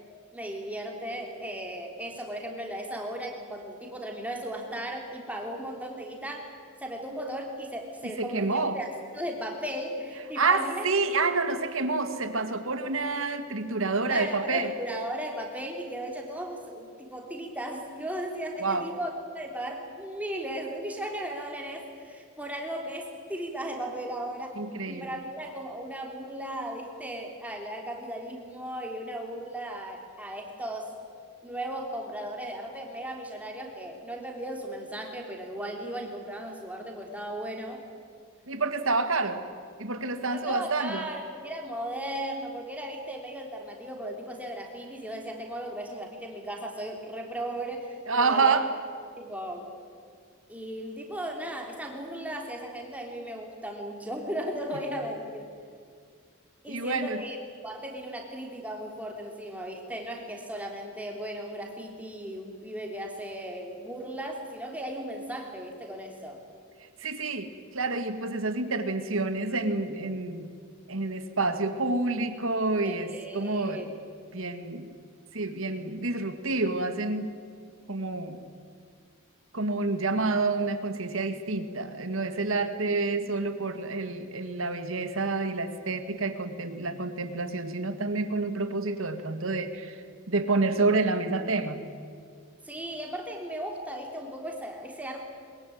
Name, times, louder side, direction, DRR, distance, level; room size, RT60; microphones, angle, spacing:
voice 1, 0.3-6.5 6.8-8.9 9.1-10.9 14.1-31.0 31.4-37.8 40.3-48.6 49.2-49.7 50.5-55.5 56.6-57.4 57.6-66.4 72.8-73.9 92.6-95.3, right 1 dB, 5° right, 1 dB, 3.4 m, -36 dB
voice 2, 8.0-8.8 10.4-14.7 18.6-18.9 24.6-25.1 38.5-39.4 39.8-41.1 48.1-48.7 56.7-57.2 67.0-70.5 70.9-73.9 74.3-74.9 75.3-77.4 77.9-78.4 79.5-90.0 90.3-91.8, right 3 dB, 70° right, 8 dB, 1.9 m, -28 dB
22.0 x 21.5 x 9.4 m, 2.1 s
head